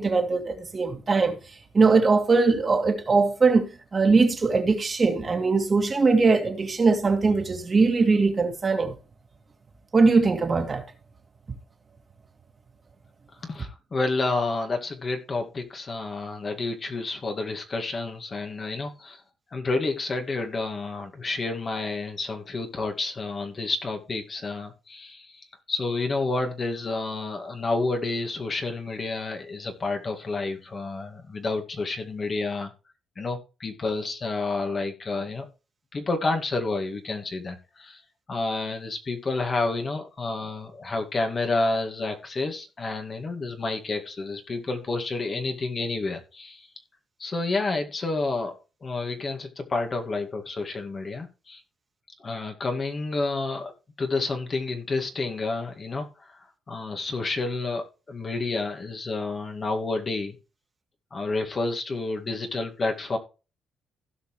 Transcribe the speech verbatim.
at the, at the same time. You know, it often it often uh, leads to addiction. I mean, social media addiction is something which is really really concerning. What do you think about that? Well, uh, that's a great topics uh, that you choose for the discussions, and uh, you know, I'm really excited uh, to share my some few thoughts uh, on these topics. Uh, so you know what, there's uh, nowadays social media is a part of life. Uh, without social media, you know, people's uh, like uh, you know, people can't survive. We can say that uh, these people have you know uh, have cameras access, and you know this mic access. These people posted anything anywhere. So yeah, it's a uh, we can say it's a part of life of social media. Uh, coming uh, to the something interesting, uh, you know, uh, social uh, media is uh, nowadays uh, refers to digital platform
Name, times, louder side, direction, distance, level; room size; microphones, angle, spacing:
voice 1, 0.0-1.4 1.7-8.9 9.9-10.9, right 4 dB, 35° right, 2.0 m, -21 dB
voice 2, 13.4-19.2 19.5-32.7 33.2-35.5 35.9-38.0 38.3-46.7 47.2-48.5 48.8-51.6 52.2-53.7 54.0-56.3 56.7-60.4 61.1-63.2, left 3 dB, 35° left, 2.0 m, -29 dB
16.5 x 5.5 x 3.2 m
cardioid pair, 90°, 0 cm